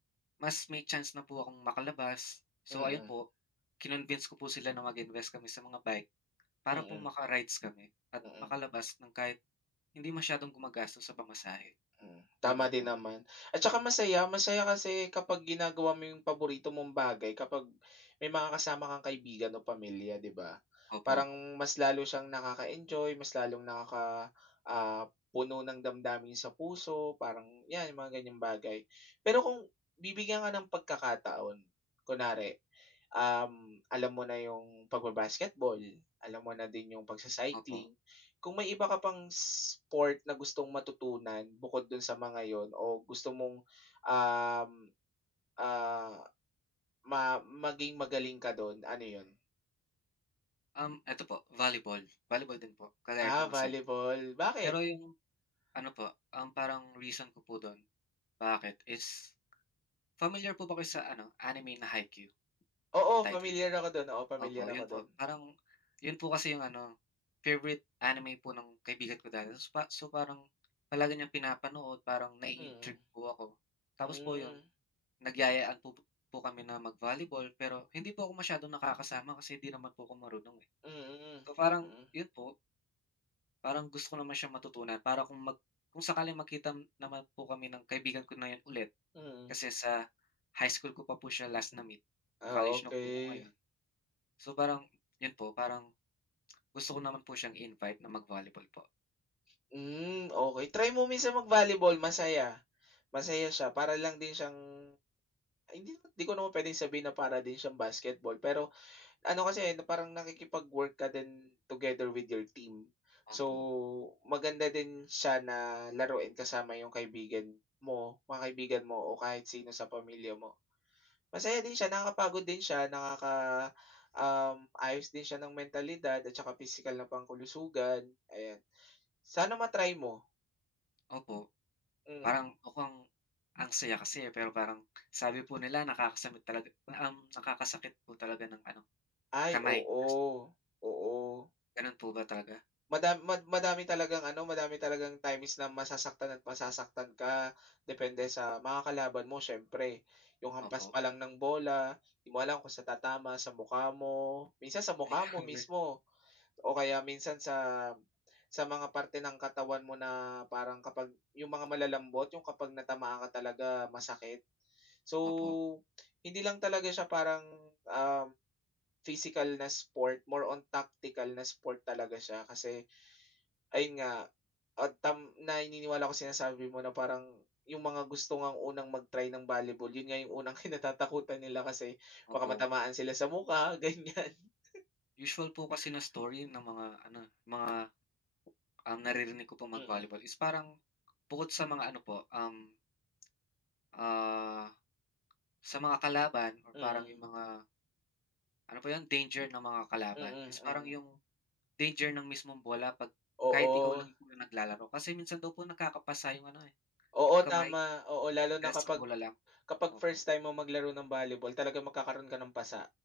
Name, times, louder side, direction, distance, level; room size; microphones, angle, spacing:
voice 1, 0.4-2.4 2.7-3.2 3.8-6.0 6.7-7.9 8.4-9.3 9.9-11.7 12.4-12.5 20.9-21.2 37.5-37.8 50.7-53.7 54.6-55.1 55.7-57.8 58.4-59.3 60.2-62.3 63.2-63.4 64.4-65.5 66.0-66.9 67.4-67.8 68.0-70.5 70.9-73.5 74.0-74.6 75.2-75.9 76.3-80.6 81.5-82.5 83.6-85.5 85.9-88.9 89.5-90.1 90.5-92.0 92.5-93.5 94.4-94.9 95.2-95.9 96.7-98.7 113.3-113.6 131.1-131.5 132.2-133.1 133.6-134.8 135.1-137.8 138.1-138.7 139.5-139.8 141.8-142.6 150.6-150.9 155.2-155.6 165.2-165.5 182.3-182.6 185.2-187.9 188.9-190.8 191.3-192.7 193.9-194.7 195.6-197.6 198.7-201.2 201.8-203.1 203.5-206.7 207.5-207.7 208.6-209.3, left 5 dB, 30° left, 0.8 m, -39 dB
voice 2, 2.7-3.1 6.7-7.0 8.2-8.5 12.0-25.1 25.3-29.7 30.0-31.6 32.1-44.9 45.6-46.3 47.0-49.3 53.2-54.7 62.9-65.0 72.6-72.9 74.1-74.6 80.8-81.4 89.2-89.5 92.4-93.5 99.7-102.6 103.1-104.9 105.7-112.8 113.3-117.6 117.8-120.5 121.3-128.9 129.3-130.2 132.1-132.3 139.3-140.5 140.8-141.5 142.9-147.7 148.0-150.0 150.4-152.0 152.3-156.0 156.6-158.0 158.5-164.4 165.1-168.3 169.0-170.8 171.1-173.2 173.7-174.3 174.8-177.4 177.7-184.3 185.8-185.9 189.7-190.0 196.7-197.1 200.2-200.9 203.4-204.0 207.1-209.0 209.7-212.9, left 2 dB, ahead, 0.9 m, -36 dB
3.5 x 2.3 x 2.2 m
wide cardioid pair, 140°, 32 cm